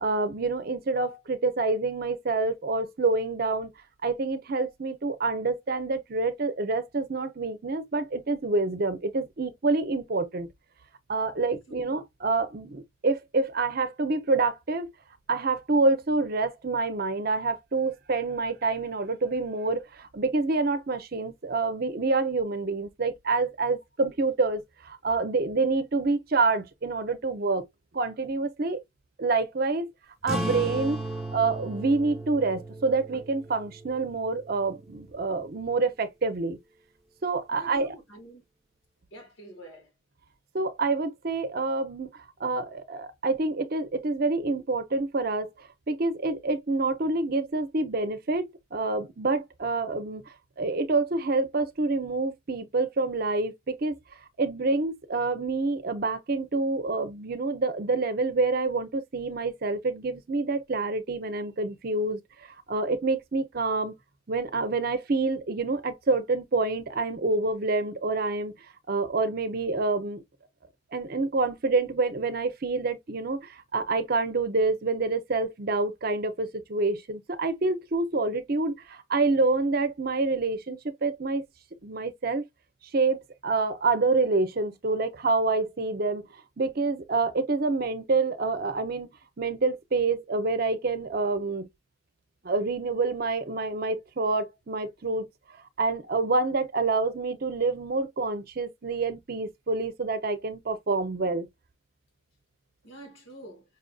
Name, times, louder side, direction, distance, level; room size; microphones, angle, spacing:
voice 1, 0.0-3.7 4.0-10.5 11.1-14.9 15.3-27.6 27.9-28.8 29.2-29.9 30.2-31.0 31.3-36.6 37.2-38.0 40.5-50.2 50.6-53.9 54.4-62.2 62.7-63.9 64.3-68.5 68.9-70.2 70.9-81.4 81.8-82.4 82.9-86.2 86.6-89.1 89.4-91.7 92.4-95.3 95.8-101.5, right 3 dB, 50° right, 0.6 m, -27 dB
sound 1, 30.2-35.3, right 2 dB, ahead, 1.0 m, -36 dB
voice 2, 37.5-38.4 39.1-39.9 102.8-103.6, right 1 dB, 75° left, 1.9 m, -46 dB
5.4 x 2.5 x 2.2 m
head